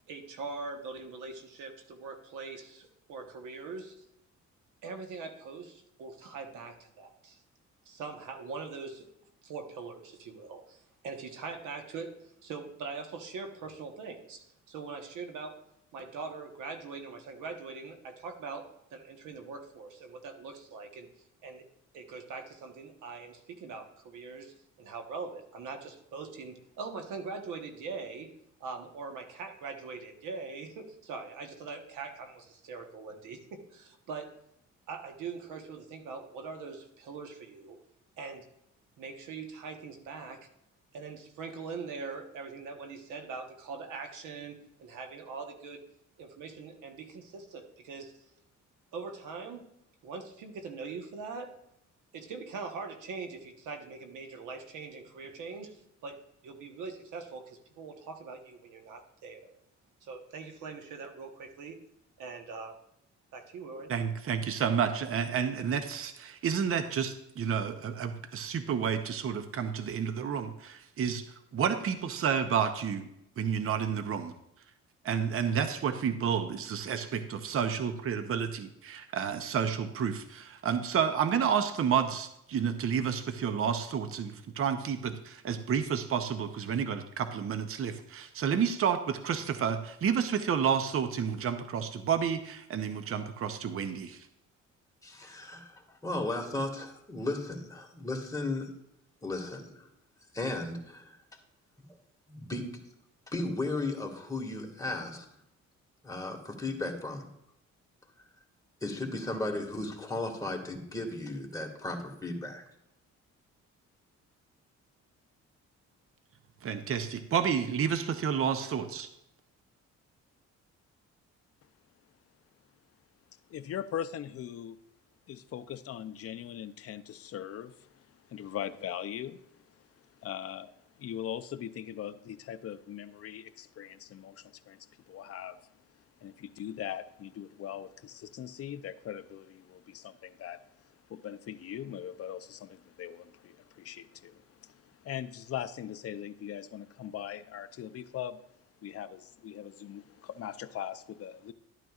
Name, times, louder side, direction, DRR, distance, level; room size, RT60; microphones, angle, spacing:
voice 1, 0.1-4.0 4.8-7.4 7.8-9.0 9.4-15.6 15.9-18.7 18.9-21.6 21.9-28.3 28.6-34.3 34.9-37.8 38.2-38.4 39.0-40.5 40.9-45.8 46.2-48.2 48.9-49.6 50.0-51.5 52.1-56.2 56.4-59.6 60.0-61.8 62.2-62.8 63.3-63.9, right 4 dB, 90° right, 5 dB, 1.2 m, -42 dB
voice 2, 63.9-71.2 71.5-73.1 73.4-74.3 75.0-94.3 116.6-119.1, right 7 dB, 45° right, 8 dB, 0.7 m, -30 dB
voice 3, 95.0-95.8 96.0-98.7 99.2-99.9 100.3-101.2 101.8-101.9 102.3-102.6 103.3-105.3 106.0-107.3 108.8-112.6, left 2 dB, 10° left, 1 dB, 1.9 m, -35 dB
voice 4, 123.5-124.8 125.3-129.9 130.2-135.6 136.2-140.6 141.1-148.4 148.8-151.5, left 10 dB, 50° left, 13 dB, 0.6 m, -41 dB
12.0 x 9.1 x 2.4 m, 0.79 s
cardioid pair, 90°, 30 cm